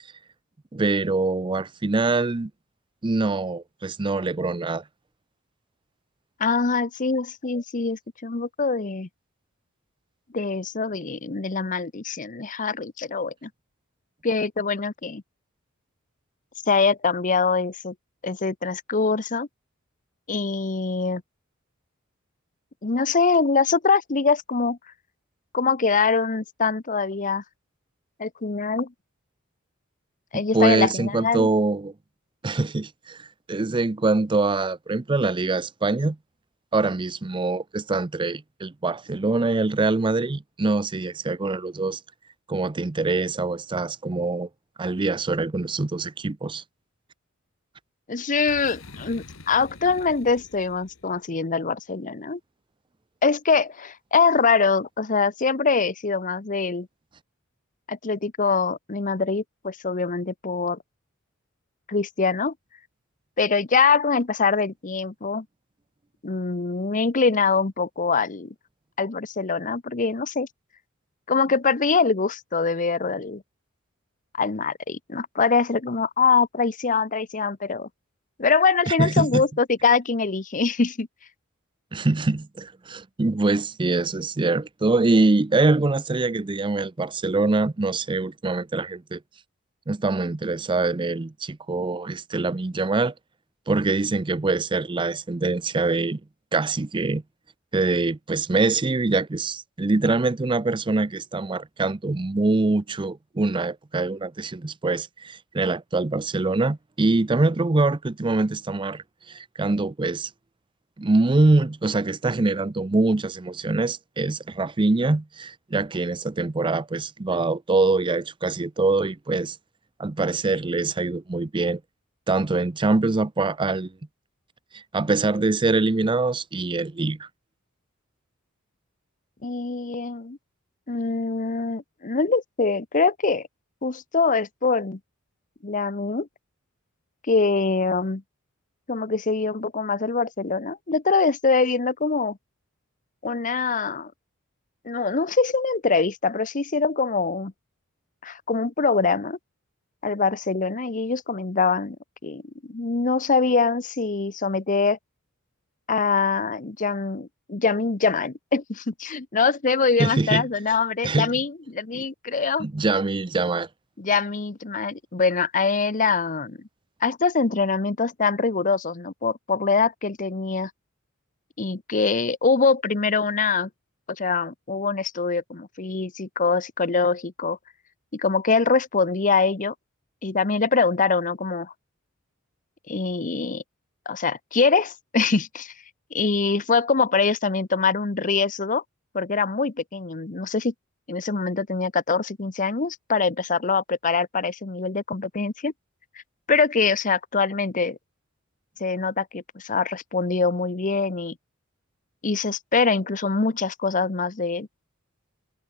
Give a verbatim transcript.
pero al final no, pues no logró nada. Ah, sí, sí, sí, escuché un poco de, de eso, de, de la maldición de Harry, pero bueno, qué, qué bueno que se haya cambiado eso, ese transcurso. Y no sé, las otras ligas cómo, cómo quedaron, están todavía al final, eh, ya están en la Pues en final. cuanto, es en cuanto a, por ejemplo, en la Liga de España, ahora mismo está entre el Barcelona y el Real Madrid. No sé si alguno de los dos como te interesa o estás como al día sobre alguno de estos dos equipos. Sí, mm, actualmente estuvimos como siguiendo al Barcelona. Es que es raro, o sea, siempre he sido más del Atlético de Madrid, pues obviamente por Cristiano, pero ya con el pasar del tiempo mm, me he inclinado un poco al, al Barcelona, porque no sé, como que perdí el gusto de ver al, al Madrid, ¿no? Podría ser como, ah, traición, traición, pero, pero bueno, al final son gustos y cada quien elige. Pues sí, eso es cierto. ¿Y hay alguna estrella que te llame el Barcelona? No sé, últimamente la gente está muy interesada en el chico este Lamine Yamal, porque dicen que puede ser la descendencia de casi que de, pues Messi, ya que es literalmente una persona que está marcando mucho una época de un antes y un después en el actual Barcelona. Y también otro jugador que últimamente está marcando pues mucho, o sea, que está generando muchas emociones es Rafinha, ya que en esta temporada pues lo ha dado todo y ha hecho casi de todo y pues al parecer les ha ido muy bien, tanto en Champions a, pa- al- a pesar de ser eliminados y en Liga. Y mm, no lo sé, creo que justo es por Lamine que um, como que seguía un poco más el Barcelona. La otra vez estuve viendo como una, no, no sé si una entrevista, pero sí hicieron como, como un programa al Barcelona y ellos comentaban, ¿no?, que no sabían si someter a Yam, Yamin Yamal. No sé muy bien hasta ahora su nombre. Lamin, Lamin, creo. Yamil Yamal. Yamin Yamal. Bueno, a él a, a estos entrenamientos tan rigurosos, ¿no? Por, por la edad que él tenía. Y que hubo primero una, o sea, hubo un estudio como físico, psicológico, y como que él respondía a ello. Y también le preguntaron, ¿no? Como, y, o sea, ¿quieres? Y fue como para ellos también tomar un riesgo, porque era muy pequeño. No sé si en ese momento tenía catorce quince años para empezarlo a preparar para ese nivel de competencia, pero que, o sea, actualmente se nota que pues ha respondido muy bien y, y se espera incluso muchas cosas más de él.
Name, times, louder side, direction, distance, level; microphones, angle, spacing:
voice 1, 0.7-2.5 3.0-4.8 30.5-31.9 32.4-36.2 36.7-42.0 42.5-44.5 44.8-46.6 78.9-79.4 81.9-89.2 89.9-93.1 93.7-96.2 96.5-97.2 97.7-110.3 111.0-119.6 120.0-121.8 122.3-123.9 124.7-127.3 160.0-160.5 161.0-161.3 161.9-162.0 162.6-163.7, right 3 dB, 25° right, 0.5 m, -24 dB
voice 2, 6.4-9.1 10.3-13.5 14.2-15.2 16.7-17.9 18.2-19.5 20.3-21.2 22.8-24.8 25.5-27.4 28.2-28.9 30.3-31.5 48.1-52.4 53.2-56.9 57.9-60.8 61.9-62.5 63.4-65.4 66.2-68.5 69.0-70.5 71.3-73.4 74.3-77.9 78.4-81.1 129.4-130.4 130.9-133.5 133.8-135.0 135.6-136.3 137.3-138.2 138.9-142.4 143.2-144.1 144.8-147.5 148.2-149.4 150.0-152.0 152.2-152.4 152.7-155.0 155.9-162.7 164.0-166.6 167.0-170.7 171.6-173.7 174.2-177.6 178.1-179.7 180.2-181.7 182.9-183.6 184.1-185.7 186.1-188.8 189.1-190.7 191.1-195.7 196.5-198.0 198.8-201.3 202.2-204.7, left 4 dB, 40° left, 0.9 m, -23 dB
Boom, 48.5-51.2, left 2 dB, 70° left, 1.7 m, -45 dB
head